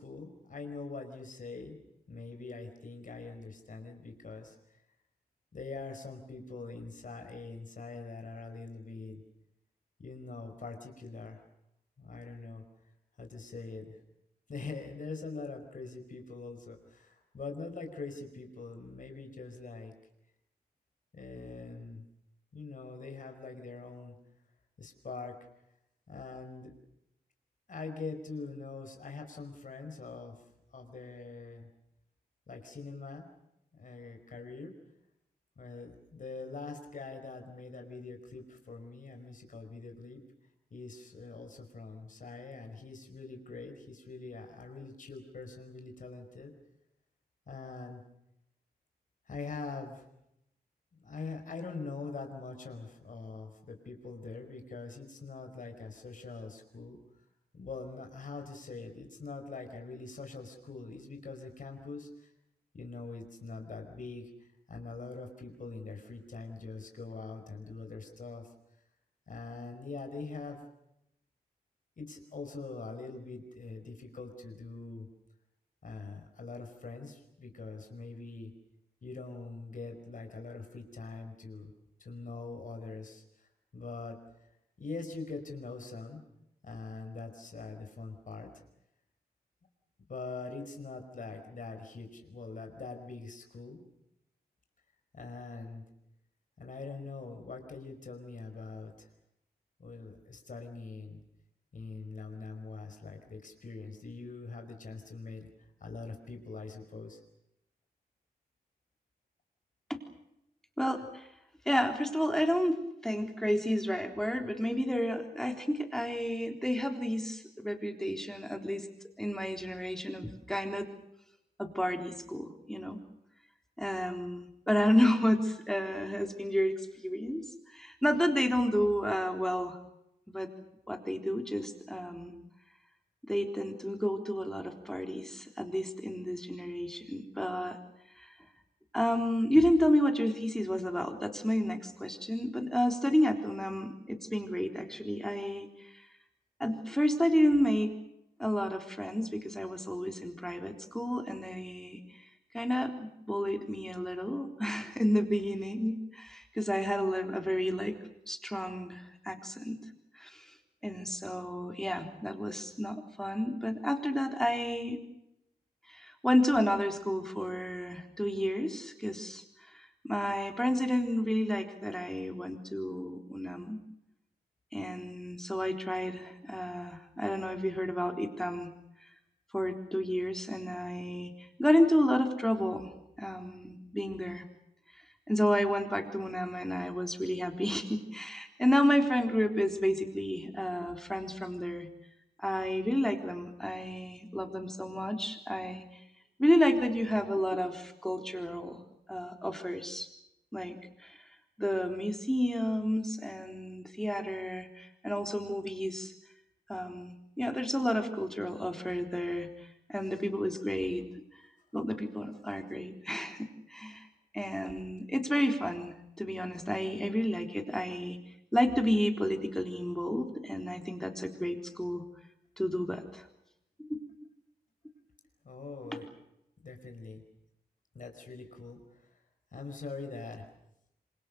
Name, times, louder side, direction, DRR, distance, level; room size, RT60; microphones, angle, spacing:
voice 1, 0.0-1.8 2.1-4.6 5.5-9.2 10.0-11.4 12.0-12.6 13.2-14.0 14.5-19.9 21.1-22.1 22.5-24.2 24.8-25.3 26.1-26.7 27.7-30.4 30.7-31.7 32.5-33.3 33.7-34.7 35.6-40.2 40.7-46.5 47.5-48.0 49.3-50.1 50.9-57.0 57.5-62.3 62.7-68.5 69.3-70.6 72.0-75.1 75.8-78.5 79.0-81.7 82.0-84.5 84.8-86.2 86.6-88.6 90.1-93.8 95.1-95.8 96.6-99.1 99.8-101.2 101.7-105.5 105.8-107.2 225.4-226.1 226.6-227.2 227.9-229.2 229.5-230.5, left 4 dB, 55° left, 5 dB, 5.1 m, -43 dB
voice 2, 110.8-111.3 111.7-118.9 119.2-120.9 121.6-123.0 123.8-127.4 127.7-129.8 130.3-130.5 130.9-132.4 133.2-137.8 138.2-138.3 138.9-146.1 146.6-147.9 148.4-152.3 152.5-158.0 158.3-159.8 160.1-160.5 160.8-165.0 165.9-173.8 174.7-178.7 179.5-182.9 183.2-184.4 185.3-191.9 192.4-195.8 196.4-198.8 199.1-200.1 200.5-201.2 201.6-206.1 206.7-211.0 211.7-214.1 214.3-218.2 218.5-222.0 222.6-223.3 223.8-224.0, equal, 5° left, 4 dB, 3.7 m, -31 dB
27.0 x 26.5 x 6.8 m, 0.82 s
wide cardioid pair, 110°, 16 cm